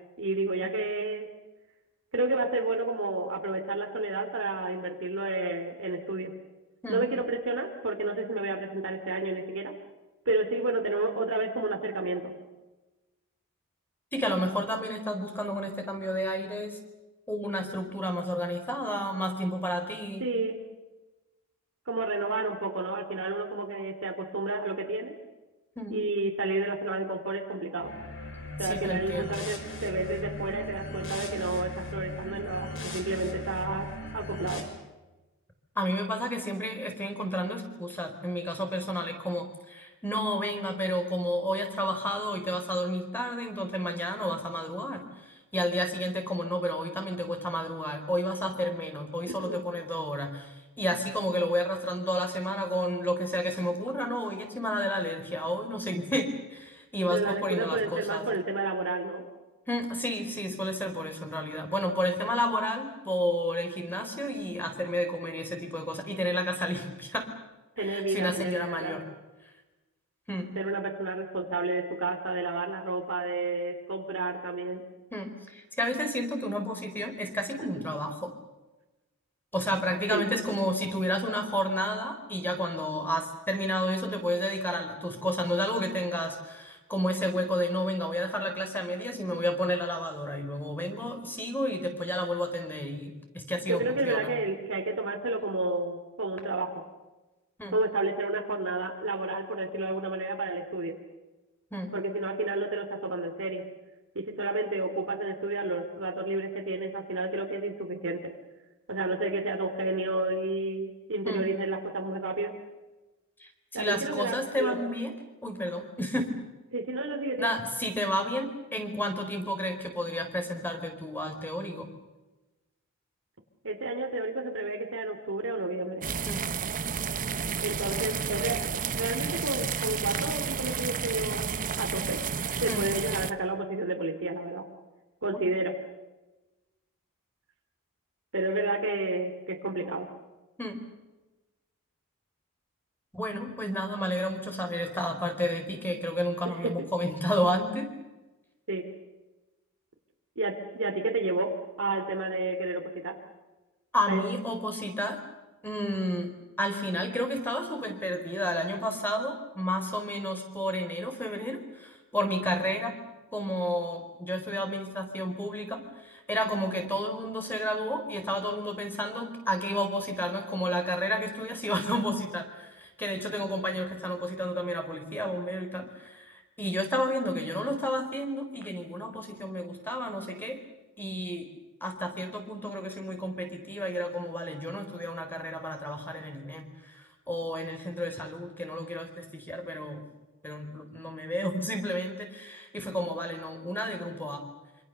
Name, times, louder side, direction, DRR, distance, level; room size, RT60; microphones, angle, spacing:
voice 1, 0.2-1.3 2.1-6.3 6.9-9.7 10.3-12.2 20.2-20.6 21.9-25.1 25.9-27.9 28.6-33.9 34.1-34.6 49.3-49.6 57.1-59.2 67.8-69.0 70.5-74.8 80.1-80.2 93.7-96.8 97.7-101.0 101.9-103.6 104.1-108.3 108.9-112.5 113.7-114.8 116.7-117.5 123.6-126.0 127.6-131.5 131.8-132.2 132.6-134.6 135.2-135.7 138.3-140.1 146.4-146.7 148.7-148.8 150.4-153.2 154.1-154.2, right 2 dB, 65° right, 3 dB, 2.8 m, -30 dB
voice 2, 14.1-16.8 17.3-20.2 25.8-26.0 28.6-29.5 35.8-58.2 59.7-67.3 67.8-69.0 70.3-70.5 75.1-78.3 79.5-94.3 97.6-97.8 101.7-101.9 111.2-111.4 113.4-115.1 115.4-116.3 117.4-121.9 126.3-126.5 132.7-132.9 135.3-135.4 140.6-140.8 143.1-147.9 153.9-155.2 155.6-156.3 156.6-162.9 163.3-180.6 181.0-181.5 181.8-190.0 190.4-194.4, equal, 10° left, 5 dB, 4.3 m, -31 dB
sound 1, 27.8-34.6, left 1 dB, 60° left, 5.8 m, -39 dB
sound 2, 126.0-133.3, right 6 dB, 40° right, 0.9 m, -31 dB
27.0 x 26.5 x 6.8 m, 1.1 s
head